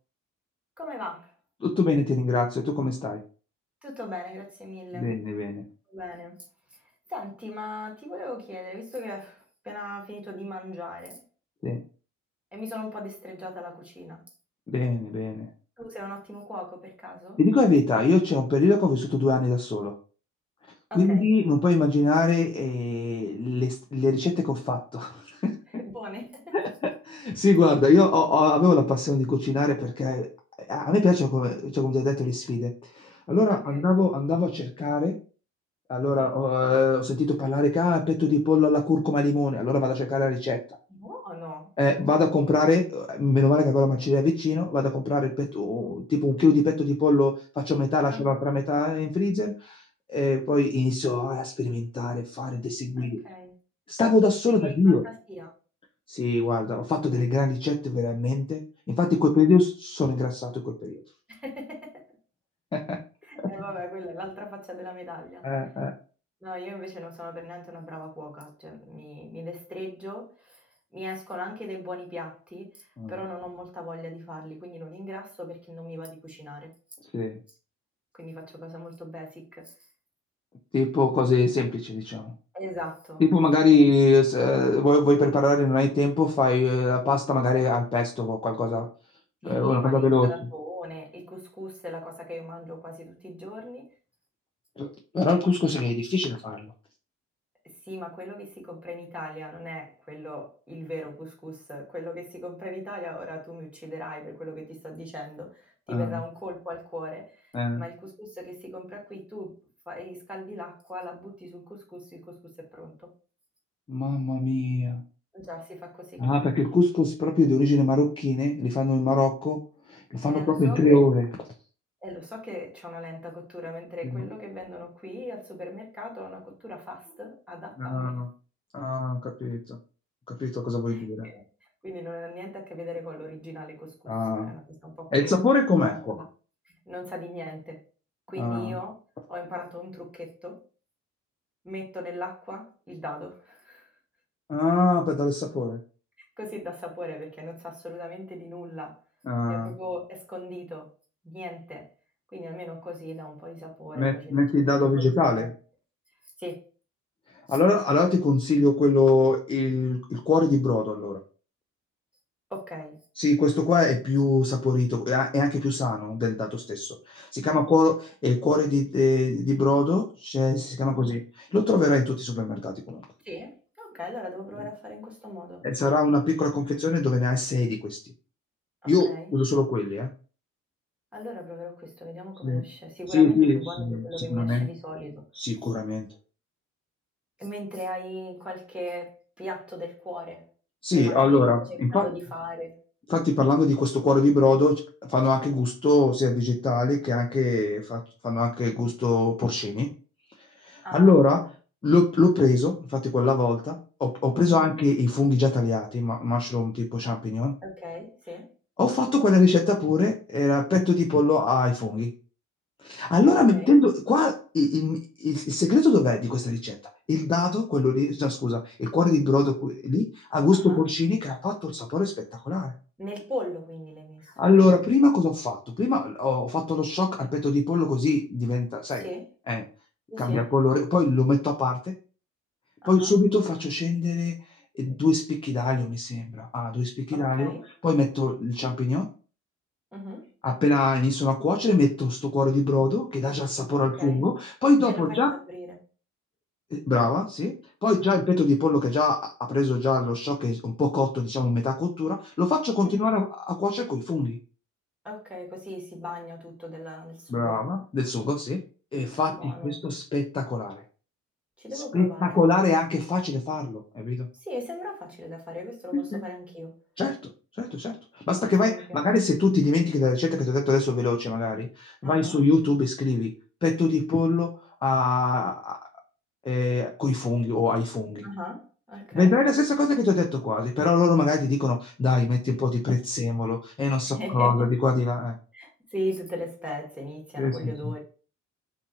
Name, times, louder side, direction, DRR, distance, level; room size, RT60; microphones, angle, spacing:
voice 1, 0.8-1.3 3.8-5.1 5.9-6.5 7.1-11.2 12.5-14.2 15.8-17.4 20.9-21.3 25.8-26.5 33.5-33.8 36.2-36.3 40.9-41.7 48.1-48.4 53.0-53.5 54.5-55.5 59.2-59.5 61.3-62.0 63.2-65.5 66.4-70.7 70.9-76.7 78.2-79.7 82.5-83.2 89.4-93.9 97.8-109.5 109.9-112.4 112.7-113.1 115.3-116.4 120.3-121.0 122.0-128.2 130.9-131.4 131.8-134.2 134.4-135.4 135.8-136.2 136.6-137.8 138.3-138.9 139.3-140.6 141.6-143.9 146.4-149.0 149.5-150.9 151.2-151.9 152.3-155.5 156.4-156.6 157.5-157.6 162.5-163.0 167.4-167.6 170.9-171.2 173.2-175.7 178.8-179.3 181.1-185.2 187.4-190.5 190.9-192.8 200.8-201.1 204.4-204.8 207.6-208.5 213.3-213.7 220.5-220.9 223.0-224.3 228.9-229.2 230.1-230.5 232.8-233.1 237.1-237.7 239.9-240.3 243.9-244.2 244.9-245.8 247.9-248.2 252.8-253.1 255.0-257.6 259.3-259.8 261.6-262.4 264.3-266.7 268.6-269.1 272.0-272.4 278.2-279.3 284.0-284.7 285.5-288.0, left 1 dB, 5° right, -1 dB, 1.2 m, -38 dB
voice 2, 1.6-3.2 4.9-5.6 11.6-11.8 14.7-15.5 17.4-19.9 20.9-25.6 26.5-30.3 30.7-35.2 35.9-40.8 41.8-49.8 50.1-53.2 53.9-55.0 56.1-58.6 58.9-60.9 62.7-63.0 65.4-65.9 73.0-73.1 77.1-77.4 80.7-82.3 83.2-88.9 89.4-90.3 94.8-94.9 95.1-96.7 105.9-106.2 107.5-107.8 113.9-115.0 116.2-119.6 119.9-121.3 124.0-124.3 127.8-128.3 128.7-129.8 130.3-131.3 134.1-134.5 135.1-136.2 138.4-138.8 144.5-145.8 149.3-149.7 154.0-155.5 157.5-161.2 163.2-173.0 175.6-178.0 178.9-180.1 182.4-182.6 183.1-184.7 185.3-186.1 190.8-192.1 193.1-199.9 200.6-201.5 201.8-207.6 208.8-212.1 212.8-216.8 217.1-222.1 222.4-222.7 224.4-229.0 229.5-229.6 230.2-231.9 232.9-234.3 234.8-237.5 237.8-239.1 240.4-245.4 246.7-247.6 247.8-254.4 257.3-258.6 258.9-260.8 261.9-264.3 265.9-266.2 267.0-267.2 267.6-273.3 273.6-275.8 276.4-278.2 279.1-285.3 287.4-287.7, left 3 dB, 20° left, 3 dB, 0.4 m, -23 dB
2.6 x 2.5 x 2.7 m, 0.37 s
cardioid pair, 90°, 30 cm